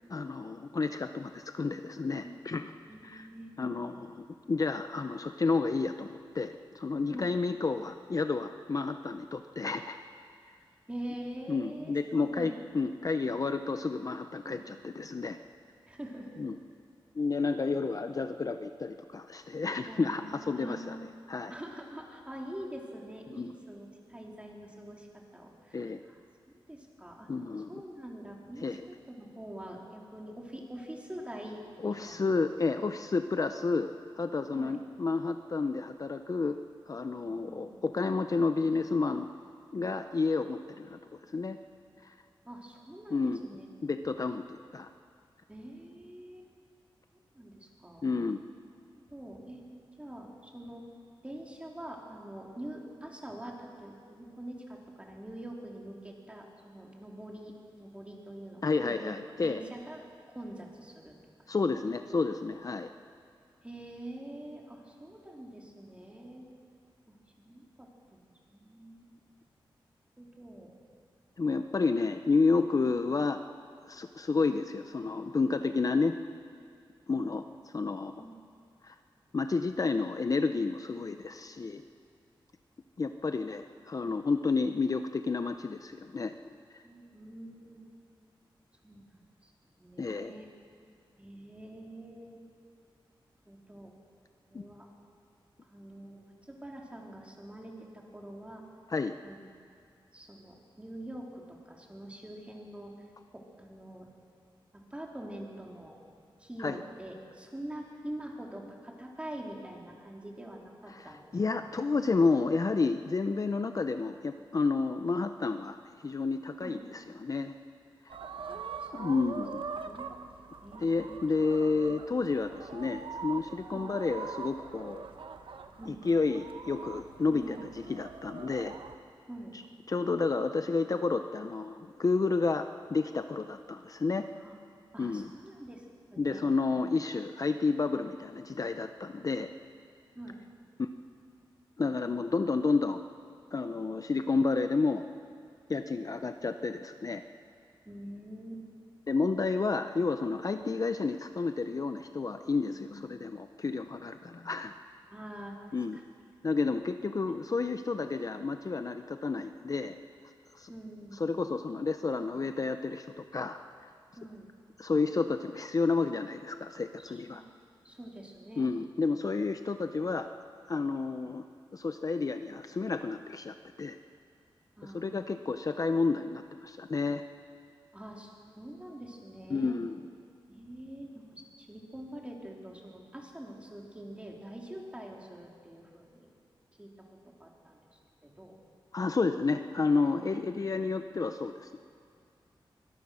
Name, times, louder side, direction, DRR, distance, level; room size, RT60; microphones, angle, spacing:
voice 1, 0.1-2.7 3.0-3.3 3.6-10.0 11.5-15.4 16.4-16.6 17.2-21.0 21.3-21.5 23.3-23.5 25.7-26.0 27.3-27.8 28.6-28.8 31.8-36.6 36.9-39.3 39.7-41.0 41.3-41.6 42.0-42.1 43.1-43.4 43.8-44.9 48.0-48.4 58.6-59.6 61.5-62.9 71.4-73.4 73.9-76.1 77.1-78.2 78.8-78.9 79.3-81.8 83.0-86.3 90.0-90.3 94.5-94.6 98.9-99.1 106.6-106.7 110.9-115.8 116.0-117.5 118.9-119.6 120.8-125.1 125.9-128.8 129.5-129.6 129.9-134.3 135.0-135.3 136.2-139.5 141.8-143.0 143.5-145.0 145.7-147.2 149.1-154.7 155.7-156.0 156.4-159.9 160.5-160.7 161.1-163.9 164.8-167.4 168.6-170.3 170.7-171.4 171.7-174.0 174.8-177.2 179.5-180.0 188.9-191.8, left 4 dB, 40° left, 8 dB, 0.7 m, -31 dB
voice 2, 2.9-3.9 7.1-7.3 10.9-12.6 14.4-14.6 15.9-16.4 19.9-21.0 21.5-26.2 26.7-27.3 27.7-28.7 29.1-31.6 32.0-32.3 32.8-32.9 34.5-34.8 37.4-37.7 39.7-39.9 42.4-43.7 44.0-44.1 45.5-46.5 47.3-48.1 49.0-49.6 50.0-50.8 51.2-59.2 59.4-61.1 61.5-62.0 63.6-66.4 67.1-67.2 67.4-68.2 68.5-69.1 70.2-70.7 72.9-73.1 78.2-78.3 86.8-87.9 88.8-89.5 89.8-90.5 91.2-92.4 93.5-93.9 94.5-94.9 95.6-98.6 99.2-99.4 100.1-102.9 103.3-104.1 104.7-106.0 106.4-111.8 116.6-116.8 118.5-119.2 119.8-120.1 120.6-121.2 123.7-123.8 125.8-126.0 127.2-127.7 129.3-129.6 134.4-134.6 134.9-135.8 136.1-136.5 140.1-140.4 147.8-148.6 150.6-150.7 155.1-155.6 155.9-156.0 160.7-161.2 164.2-164.5 167.0-167.4 167.8-168.7 174.8-175.3 177.9-179.8 180.5-186.3 186.8-188.6 189.4-189.6, right 1 dB, 15° right, -1 dB, 3.4 m, -45 dB
sound 1, 118.1-129.0, right 5 dB, 75° right, 1.1 m, -43 dB
23.5 x 18.0 x 6.3 m, 2.3 s
wide cardioid pair, 105°, 9 cm